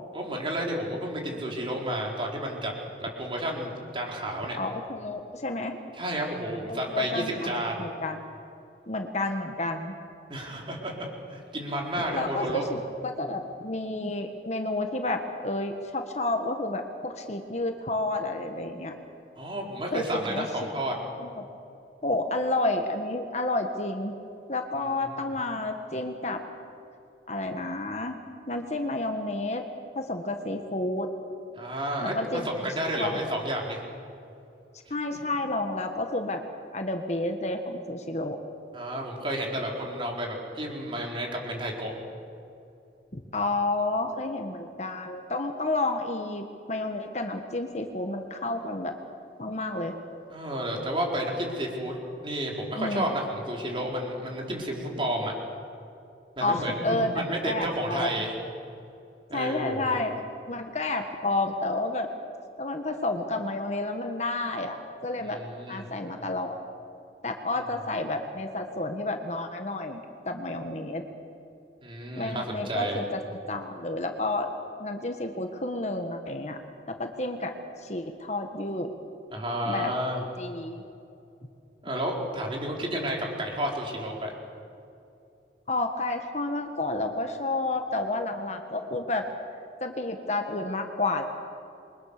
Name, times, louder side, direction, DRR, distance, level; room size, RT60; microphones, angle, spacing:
voice 1, 0.1-2.7 3.0-4.6 6.0-7.9 10.3-12.6 19.4-21.0 25.1-25.3 31.5-33.8 38.7-42.0 50.3-55.3 56.4-58.3 59.3-60.0 65.2-65.8 71.8-73.0 79.3-80.2 81.8-84.3, right 1 dB, 30° right, -1 dB, 4.4 m, -31 dB
voice 2, 4.6-5.8 6.7-7.5 7.8-8.2 8.9-9.9 12.1-18.9 19.9-20.9 21.2-21.4 22.0-24.1 24.5-26.4 27.3-28.2 28.5-29.6 29.9-31.1 32.0-33.2 34.9-36.4 36.7-38.4 43.1-48.9 49.4-50.0 52.8-53.1 56.4-57.1 57.4-58.1 59.3-62.1 62.6-64.8 65.0-65.4 65.7-66.6 67.2-71.0 72.2-73.2 73.5-74.5 74.8-76.6 76.9-78.9 79.6-79.9 80.4-80.8 85.7-89.3 89.8-91.2, left 2 dB, 40° left, 5 dB, 1.5 m, -30 dB
28.0 x 23.5 x 6.8 m, 2.6 s
head